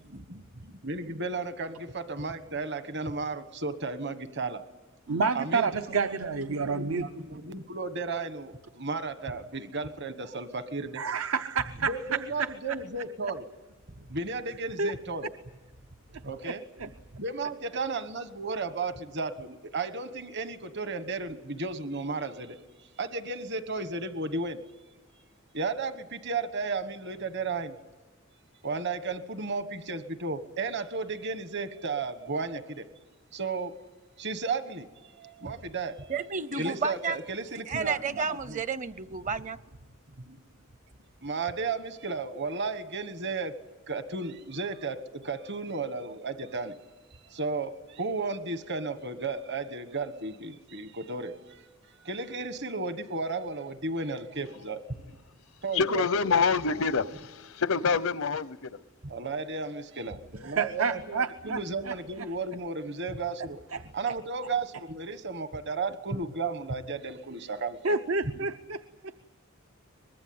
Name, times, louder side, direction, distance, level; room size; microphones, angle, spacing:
voice 1, 0.1-4.6 5.3-11.0 11.9-13.4 14.0-15.3 16.2-16.6 17.1-22.6 23.0-24.6 25.5-27.8 28.6-32.9 33.3-33.7 34.2-34.9 35.2-36.1 36.6-38.6 40.2-40.4 41.2-43.5 43.9-46.7 47.2-51.6 52.0-54.8 55.1-55.2 55.6-56.1 59.0-63.6 63.9-68.0, right 3 dB, 55° right, 1.3 m, -34 dB
voice 2, 5.1-7.1 10.9-12.5 14.8-14.9 16.4-16.9 60.4-61.9 63.7-63.8 67.8-69.1, right 4 dB, 85° right, 0.8 m, -29 dB
voice 3, 36.1-37.2 37.7-39.6, right 5 dB, 35° right, 0.7 m, -31 dB
voice 4, 55.7-58.6, left 5 dB, 80° left, 0.8 m, -26 dB
24.0 x 21.0 x 9.5 m
head